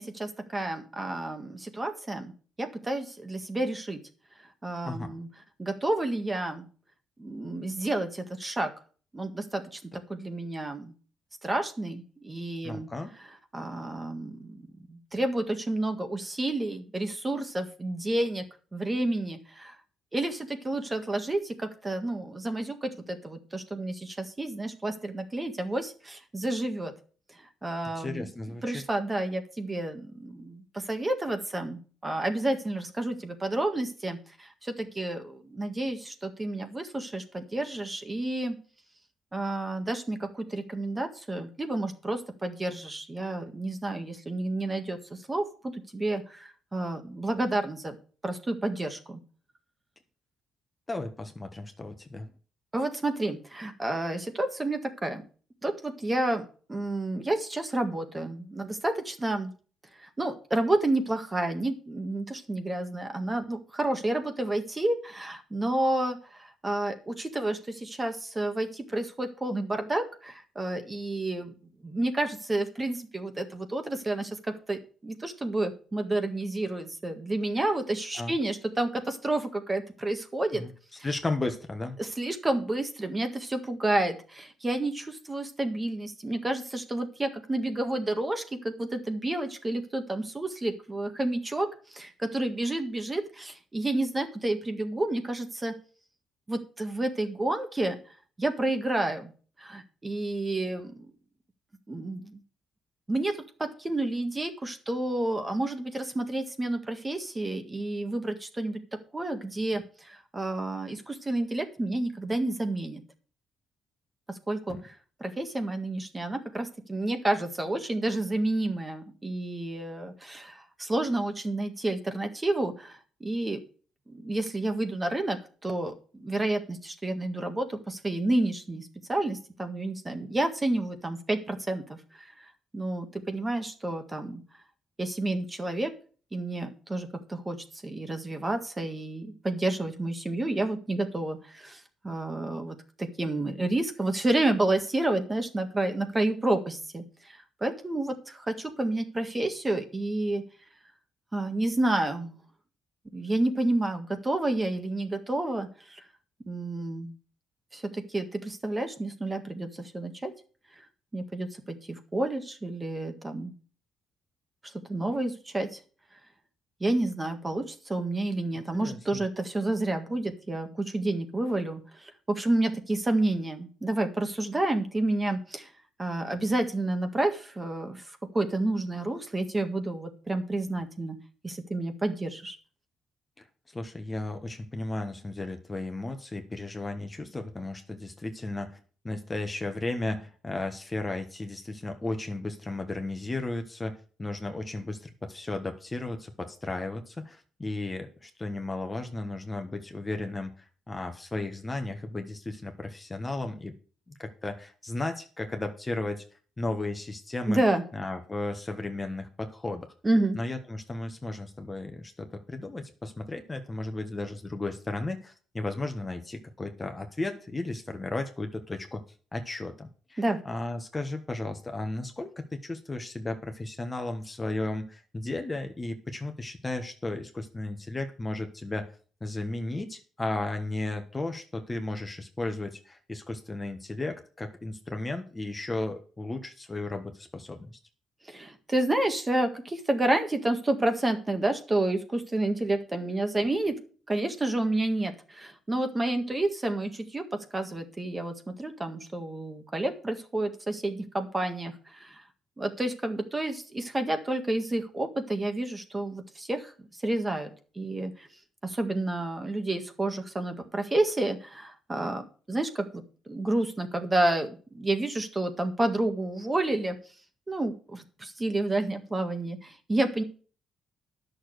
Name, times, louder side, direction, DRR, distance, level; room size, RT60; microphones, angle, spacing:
voice 1, 0.0-2.3 2.6-4.0 4.6-5.3 5.6-6.7 7.2-8.7 9.1-10.9 11.4-12.9 13.5-14.6 14.9-18.4 18.7-19.8 20.1-26.9 27.6-28.3 28.6-38.5 39.3-48.0 48.2-49.2 52.7-55.2 55.6-59.5 60.0-71.5 71.8-80.6 82.0-95.7 96.5-98.0 98.4-99.3 99.6-101.1 101.9-102.4 103.1-108.8 109.1-113.0 114.5-114.9 115.2-123.6 124.1-134.4 135.0-135.9 136.3-137.6 137.8-150.4 151.3-152.4 153.1-156.0 156.5-157.1 157.7-160.3 161.1-163.5 164.6-165.8 166.8-175.7 176.0-178.0 178.3-181.2 181.4-182.5 207.5-207.8 210.0-210.4 220.2-220.4 238.2-243.7 244.1-252.2 252.6-258.3 258.6-262.7 263.3-267.0 267.5-270.2, right 2 dB, 20° right, 6 dB, 1.7 m, -30 dB
voice 2, 12.6-13.1 27.9-28.8 50.9-52.3 78.1-78.3 80.5-80.7 81.0-82.0 114.7-114.8 168.7-169.2 183.7-188.8 189.0-203.7 204.1-206.2 206.6-207.6 207.9-209.9 210.3-219.0 219.3-228.9 229.2-237.7, left 2 dB, 20° left, 5 dB, 1.2 m, -34 dB
10.0 x 6.6 x 6.4 m, 0.40 s
cardioid pair, 90°, 0 cm